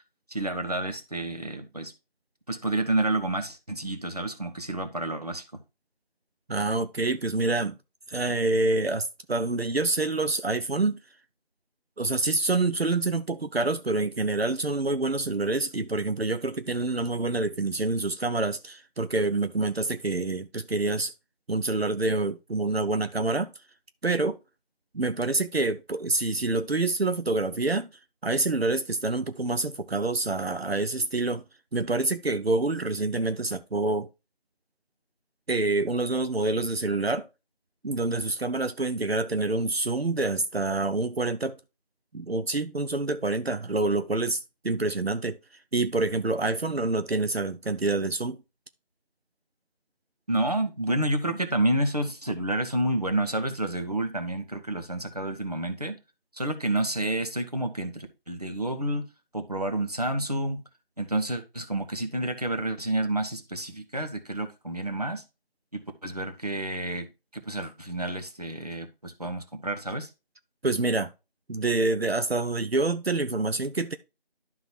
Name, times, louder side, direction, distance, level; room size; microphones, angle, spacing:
voice 1, 0.3-1.9 2.5-5.6 50.3-56.0 56.3-59.0 59.3-60.6 61.0-65.2 65.7-70.1, right 1 dB, 40° right, 1.1 m, -29 dB
voice 2, 6.5-7.7 8.1-11.0 12.0-21.1 21.5-23.5 24.0-24.4 24.9-27.9 28.2-31.4 31.7-34.1 35.5-37.3 37.8-41.5 42.1-45.4 45.7-48.4 70.6-71.1 71.5-73.9, right 2 dB, 75° right, 0.8 m, -27 dB
11.5 x 3.9 x 4.5 m
figure-of-eight pair, 175°, 31 cm